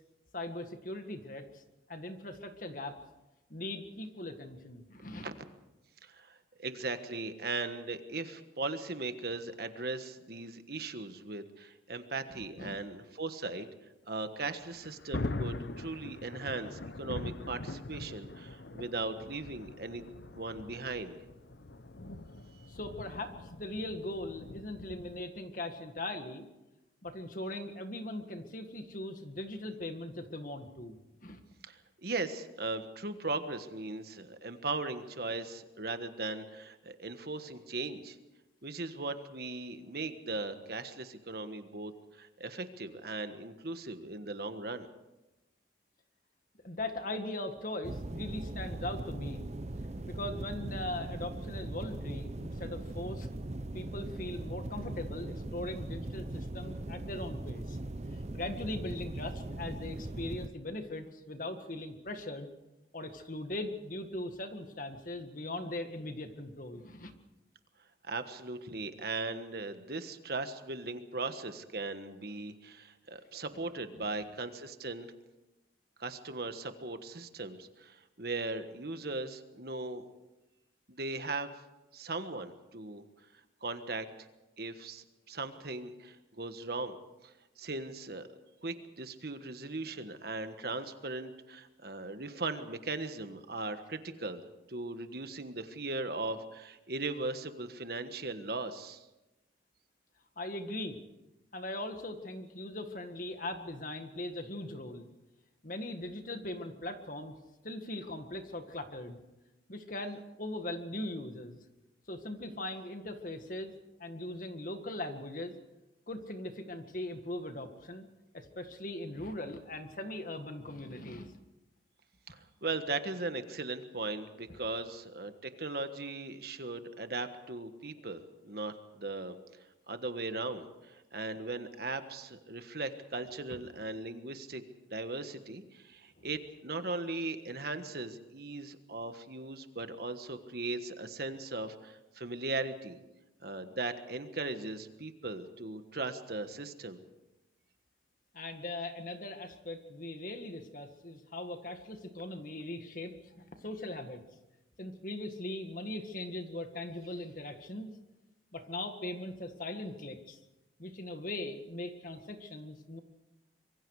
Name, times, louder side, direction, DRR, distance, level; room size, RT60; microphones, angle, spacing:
voice 1, 0.3-1.6 1.9-2.9 3.5-5.3 12.3-12.8 22.7-26.5 27.0-31.4 46.6-49.5 50.0-53.3 53.7-57.8 58.3-62.5 62.9-67.1 73.9-74.1 100.4-101.0 101.5-105.1 105.6-107.4 107.6-109.2 109.7-111.6 112.1-113.7 114.0-115.6 116.1-118.1 118.3-121.3 148.3-154.2 154.8-157.9 158.5-160.4 160.8-163.0, left 1 dB, 45° left, 7 dB, 1.9 m, -40 dB
voice 2, 6.0-13.7 14.1-20.0 20.3-21.2 22.5-22.8 31.6-38.2 38.6-44.9 68.0-75.1 76.0-80.0 80.9-81.5 81.9-83.0 83.6-84.3 84.6-87.0 87.2-88.3 88.6-99.0 122.3-129.4 129.9-134.6 134.9-143.0 143.4-147.0, right 3 dB, 55° right, 9 dB, 1.4 m, -38 dB
Thunder, 14.5-25.2, left 2 dB, 60° left, 0.9 m, -42 dB
sound 1, 47.8-60.5, right 1 dB, 35° right, 0.8 m, -40 dB
25.5 x 23.0 x 4.9 m, 1.0 s
head